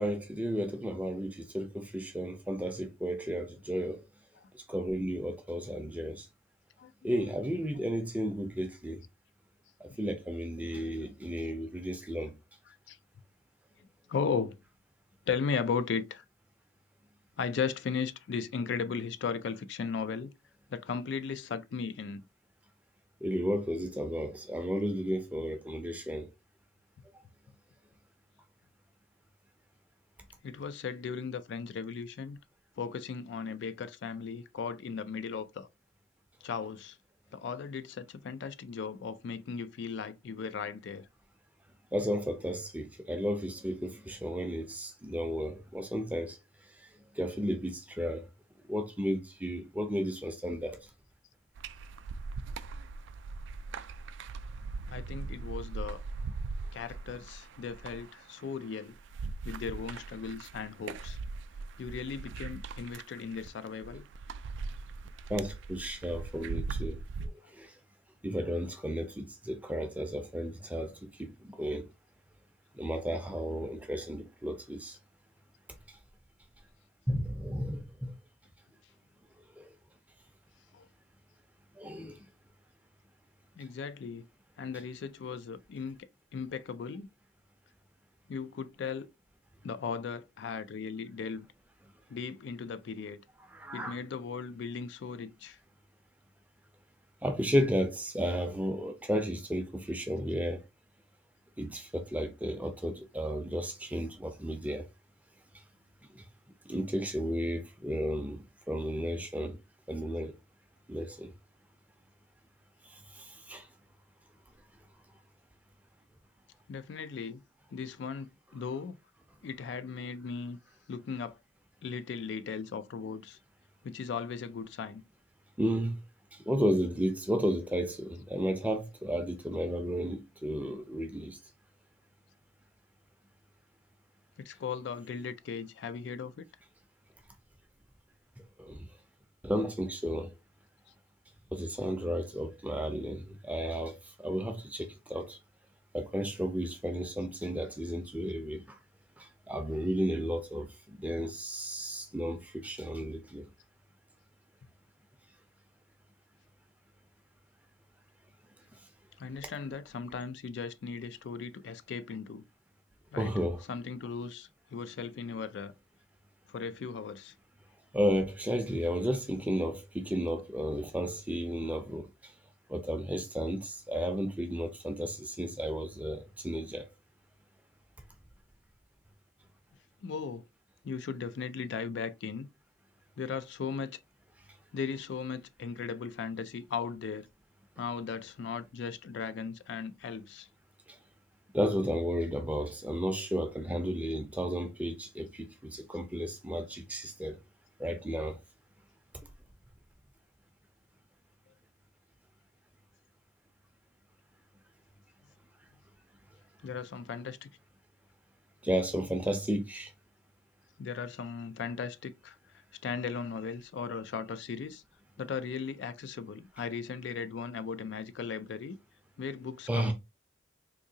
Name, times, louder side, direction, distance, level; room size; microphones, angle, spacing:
voice 1, 0.0-4.0 4.5-6.3 7.0-9.0 9.8-12.3 23.2-26.3 41.9-46.4 47.1-48.3 48.7-50.8 65.3-67.0 67.5-67.7 68.2-71.8 72.7-75.0 75.9-76.0 77.1-78.1 79.6-79.7 81.8-82.3 93.5-94.0 97.2-100.6 101.6-104.9 106.1-106.2 106.7-109.6 109.9-110.3 110.9-111.3 112.9-113.7 125.6-126.0 126.3-131.4 138.6-138.9 139.4-140.3 141.5-145.4 145.9-148.8 149.2-153.5 163.2-163.6 167.9-172.3 172.7-176.9 190.9-191.0 191.5-197.4 197.8-198.4 208.6-209.9 219.7-219.9, equal, 10° right, 0.5 m, -33 dB
voice 2, 6.8-7.4 7.7-7.9 9.9-10.0 10.6-10.9 12.7-13.0 14.1-14.6 15.3-16.2 17.4-20.3 20.7-22.2 30.4-32.4 32.8-35.7 36.4-37.0 37.3-41.1 54.9-56.0 56.7-59.0 59.4-61.2 61.8-64.1 80.7-80.9 83.6-84.3 84.6-86.0 86.3-87.1 88.3-89.1 89.6-91.5 92.1-93.2 93.7-95.6 116.7-117.4 117.7-119.0 119.4-120.6 120.9-121.4 121.8-123.4 123.8-125.1 134.4-136.5 159.2-162.4 163.1-165.7 166.5-167.3 180.0-180.4 180.8-182.5 183.2-184.0 184.7-187.3 187.8-190.5 206.6-207.5 210.8-212.4 212.8-214.8 215.2-218.8 219.2-219.9, left 6 dB, 70° left, 0.3 m, -37 dB
sound 1, 51.6-67.3, right 4 dB, 80° right, 0.3 m, -40 dB
3.7 x 2.7 x 2.7 m
head